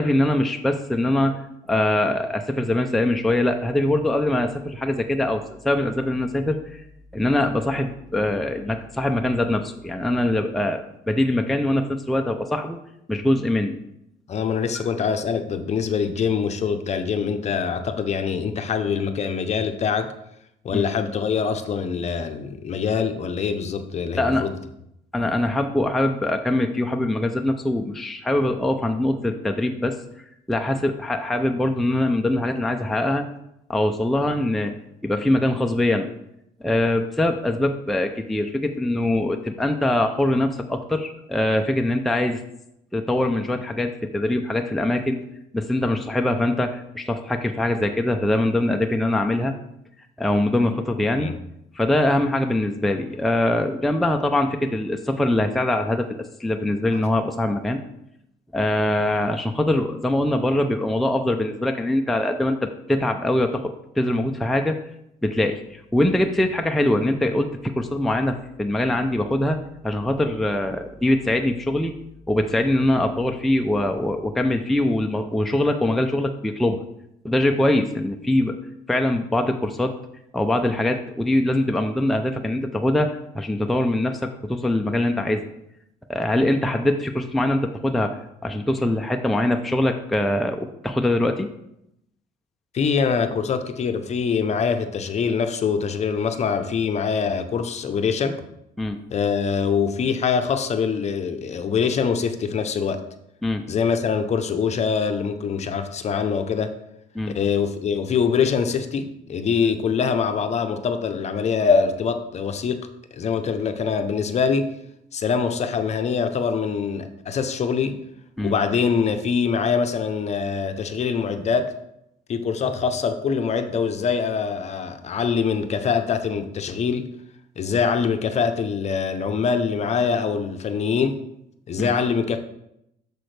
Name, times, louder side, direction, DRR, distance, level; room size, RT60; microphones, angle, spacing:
voice 1, 0.0-1.4 1.7-6.8 7.1-12.8 13.1-13.8 20.7-20.9 24.2-24.5 25.1-30.0 30.5-33.3 33.7-34.7 35.0-36.1 36.6-42.4 42.9-45.2 45.5-49.6 50.2-51.3 51.7-57.8 58.5-64.8 65.2-71.9 72.3-76.8 77.2-78.6 78.9-79.9 80.3-85.5 86.1-91.5 98.8-99.0 103.4-103.6 107.1-107.3 118.4-118.5 131.8-131.9, left 1 dB, ahead, 4 dB, 0.4 m, -23 dB
voice 2, 14.3-20.1 20.6-24.5 51.2-51.3 92.7-98.4 99.1-103.0 103.7-106.7 107.3-112.8 113.1-114.7 115.1-118.0 118.4-121.7 122.3-127.0 127.6-131.2 131.7-132.4, left 6 dB, 40° left, 7 dB, 0.7 m, -24 dB
6.7 x 6.1 x 3.3 m, 0.79 s
cardioid pair, 110°, 17 cm